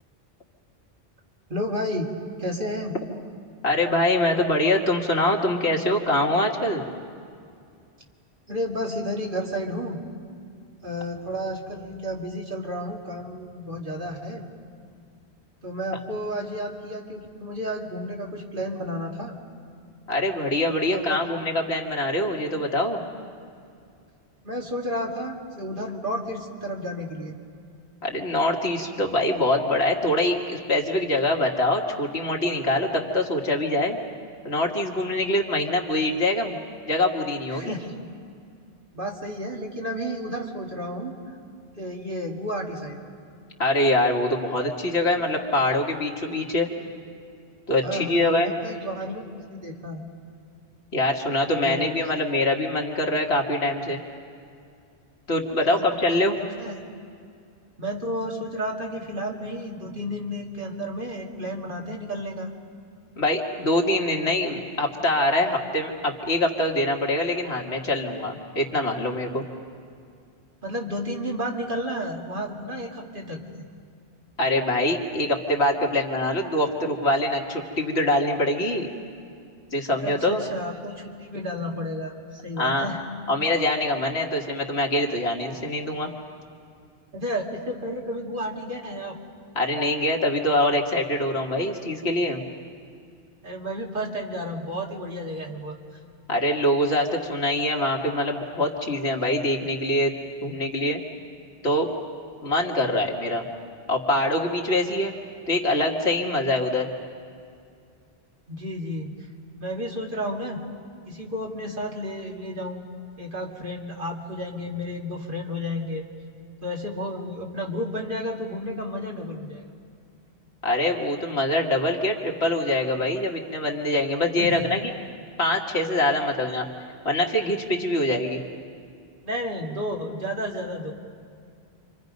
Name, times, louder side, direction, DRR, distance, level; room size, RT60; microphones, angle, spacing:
voice 1, 1.5-2.1 2.4-3.0 8.5-10.1 10.8-14.5 15.6-19.4 20.9-21.2 24.4-27.4 35.6-35.7 37.5-38.1 38.9-41.4 41.8-43.0 47.8-50.1 51.6-52.1 55.6-56.9 57.8-62.5 70.6-73.7 80.0-83.1 87.1-89.2 93.4-95.8 108.5-109.3 109.6-110.6 111.0-112.8 113.2-116.1 116.6-119.7 124.4-124.8 129.2-130.9, equal, 50° right, -1 dB, 2.4 m, -32 dB
voice 2, 3.6-6.8 20.1-23.0 28.0-34.0 34.4-36.6 36.9-37.8 43.6-46.7 47.7-48.5 50.9-54.0 55.3-56.4 63.2-69.4 74.4-78.9 79.7-80.4 82.6-82.9 83.3-86.1 89.6-92.4 96.3-101.0 101.6-101.9 102.4-103.4 103.9-105.1 105.5-106.9 120.6-124.9 125.4-126.7 127.1-128.4, left 1 dB, 80° left, 0 dB, 2.2 m, -24 dB
29.5 x 25.5 x 5.3 m, 2.3 s
omnidirectional pair, 1.1 m